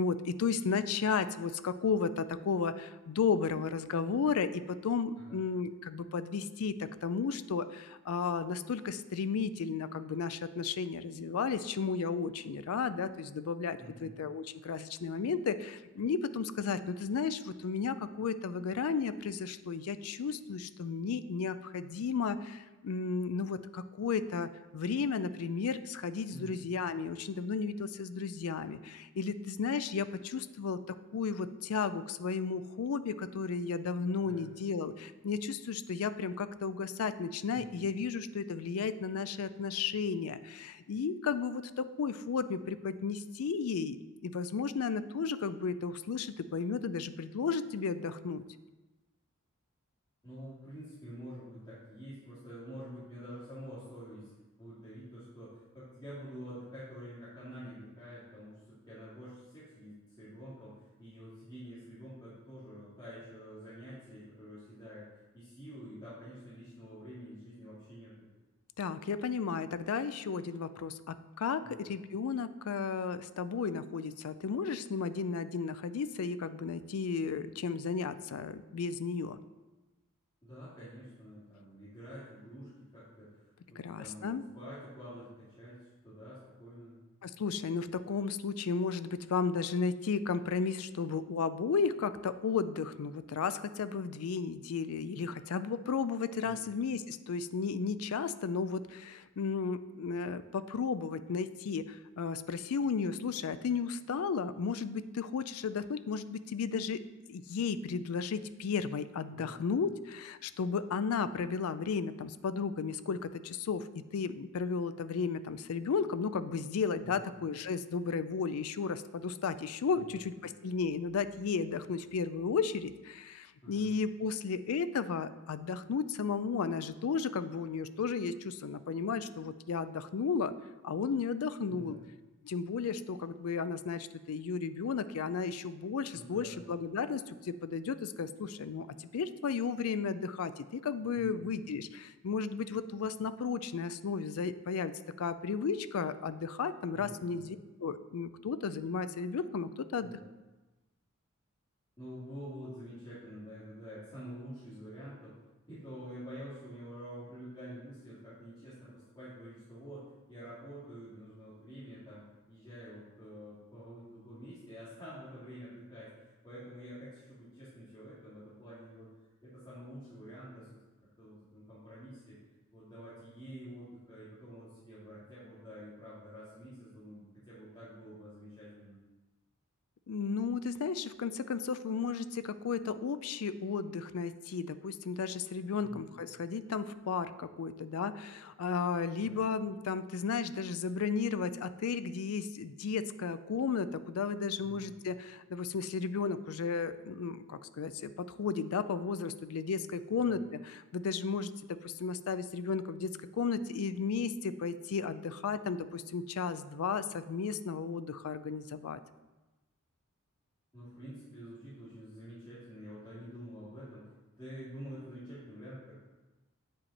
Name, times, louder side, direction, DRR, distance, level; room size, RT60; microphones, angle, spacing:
voice 1, 0.0-30.8 31.1-44.0 44.2-48.4 68.8-79.4 83.7-84.4 87.2-107.0 107.3-130.5 130.8-132.0 132.4-150.2 180.1-203.1 203.4-209.0, left 5 dB, 80° left, 14 dB, 0.4 m, -34 dB
voice 2, 13.8-14.1 26.3-26.6 34.2-34.5 37.5-37.8 50.2-54.3 54.6-65.1 65.3-68.3 71.6-71.8 80.4-87.0 96.4-96.7 109.3-109.6 117.0-117.3 119.9-120.5 123.6-123.9 131.7-132.0 136.1-136.6 141.1-141.4 146.9-147.4 150.0-150.3 152.0-155.3 155.7-162.2 162.5-169.1 169.4-170.7 171.2-172.3 172.7-179.0 185.8-186.0 189.2-189.4 194.6-194.9 200.2-200.4 210.7-214.0 214.3-216.0, equal, 20° left, -13 dB, 2.4 m, -48 dB
8.8 x 5.3 x 4.2 m, 1.1 s
head